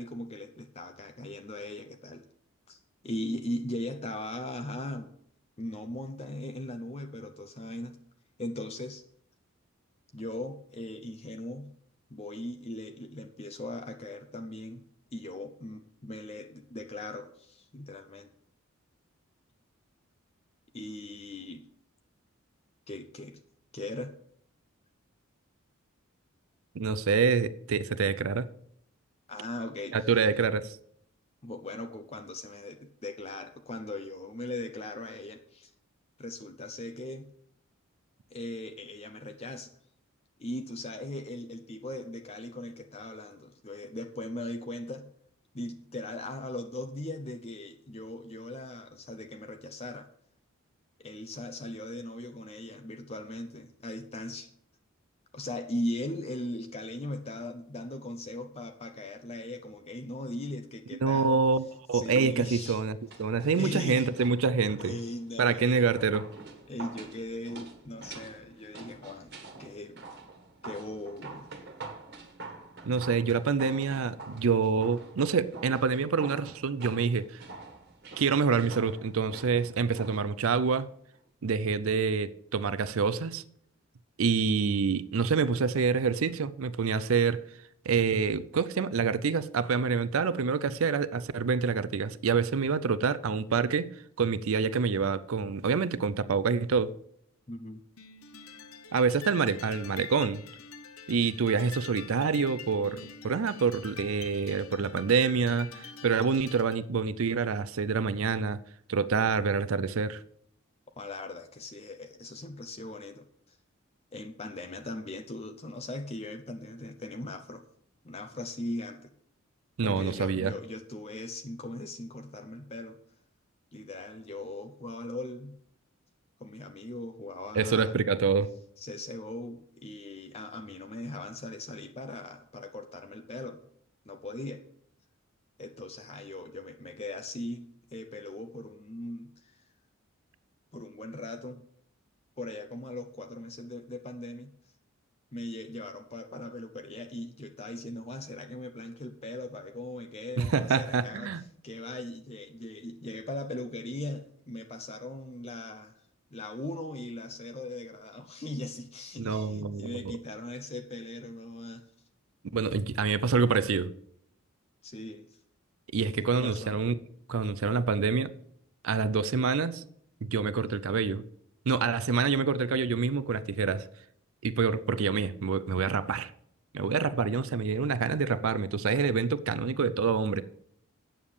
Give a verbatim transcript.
como que le, le estaba ca- cayendo a ella, ¿qué tal? Y, y- y ella estaba, ajá, no monta en, en la nube, pero toda esa vaina. Entonces, yo, eh, ingenuo, voy y le, le empiezo a, a caer también y yo mm, me le declaro, literalmente. ¿Y qué, qué, qué era? No sé, te- se te declara. Ah, ok. ¿A tú le declaras? Bu- Bueno, cu- cuando se me de- declara, cuando yo me le declaro a ella, resulta ser que eh, ella me rechaza. Y tú sabes el, el tipo de, de Cali con el que estaba hablando. Yo, eh, después me doy cuenta, literal, a, a los dos días de que yo, yo la, o sea, de que me rechazara, él sa- salió de novio con ella virtualmente, a distancia. O sea, y él, el caleño, me estaba dando consejos para caerle a ella, como que, "Ey, no, dile, que qué tal?" No, ey, es que Sí. así son, así son. Así hay mucha gente, así hay mucha gente. Ey, no, ¿Para qué ey, negártelo? ey, yo quedé, no sé, yo dije, Juan, qué, qué bobo. No sé, yo la pandemia, yo, no sé, en la pandemia por alguna razón yo me dije, quiero mejorar mi salud. Entonces empecé a tomar mucha agua, dejé de tomar gaseosas y, no sé, me puse a hacer ejercicio, me ponía a hacer, eh, ¿cómo que se llama? Lagartijas. Apenas me levantaba, lo primero que hacía era hacer veinte lagartijas. Y a veces me iba a trotar a un parque con mi tía ya que me llevaba con, obviamente con tapabocas y todo. Ujú. A veces hasta el mare- al malecón. Y tu viaje esto solitario por, por, ah, por, eh, por la pandemia, pero era bonito, era boni- bonito ir a las seis de la mañana, trotar, ver el atardecer. Bueno, la verdad es que sí, eh, eso siempre ha sido bonito. En pandemia también, tú, tú no sabes que yo en pandemia te- tenía un afro, un afro así gigante, No, no porque yo, yo, sabía. yo estuve cinco meses sin cortarme el pelo. Literal, yo jugaba LOL con mis amigos, Eso lo jugaba explica todo. C S G O y a, a mí no me dejaban salir, salir para, para cortarme el pelo, no podía. Entonces, ah, yo, yo me, me quedé así, eh, peludo por un, por un buen rato, por allá como a los cuatro meses de, de pandemia. Me lle- llevaron pa- para la peluquería y yo estaba diciendo, Juan, ¿será que me plancho el pelo para ver cómo me queda? ¿O será que hago que va? Y lle- lle- Llegué para la peluquería, me pasaron la, la uno y la cero de degradado y así, y me No. quitaron ese pelero nomás. Bueno, y- a mí me pasó algo parecido. Sí, Y es que ¿qué cuando pasó? anunciaron, cuando anunciaron la pandemia, a las dos semanas yo me corté el cabello. No, a la semana yo me corté el cabello yo mismo con las tijeras. Y por, porque yo me, me voy me voy a rapar. Me voy a rapar, yo no sé, me dieron unas ganas de raparme. Tú sabes el evento canónico de todo hombre.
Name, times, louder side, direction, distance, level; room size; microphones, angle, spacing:
voice 1, 0.0-2.3 2.7-5.1 5.6-8.0 8.4-9.0 10.1-11.7 12.1-14.8 15.1-18.3 20.7-21.7 22.9-23.4 23.7-24.1 29.3-30.1 31.4-35.7 36.2-37.3 38.3-39.7 40.4-45.1 45.5-50.1 51.0-54.5 55.3-61.5 61.9-62.8 63.2-64.1 64.5-65.9 66.7-69.3 69.6-70.0 70.6-71.6 97.5-97.8 111.0-113.6 114.1-117.6 118.0-119.1 119.8-123.0 123.7-125.6 126.4-127.9 128.8-133.6 134.1-134.6 135.6-139.6 140.7-141.6 142.4-144.5 145.3-151.3 151.6-161.9 164.8-165.4 166.1-166.8, left 1 dB, 30° left, 0.6 m, -39 dB
voice 2, 26.7-28.5 29.9-30.8 61.0-65.0 65.4-66.2 72.9-77.4 78.2-80.9 81.4-83.4 84.2-87.4 87.9-93.9 94.2-96.9 98.9-100.4 101.1-108.6 108.9-110.2 119.8-120.5 127.6-128.5 150.4-151.4 159.2-160.1 162.5-163.9 165.9-167.0 167.3-168.3 168.8-169.8 170.2-171.2 171.7-173.9 174.4-176.3 176.7-180.4, right 5 dB, 75° right, 0.5 m, -27 dB
sound 1, 62.0-80.8 81.1-81.2, right 3 dB, 50° right, 1.6 m, -46 dB
sound 2, 98.0-106.8, left 7 dB, 85° left, 1.0 m, -46 dB
8.9 x 7.2 x 6.5 m
head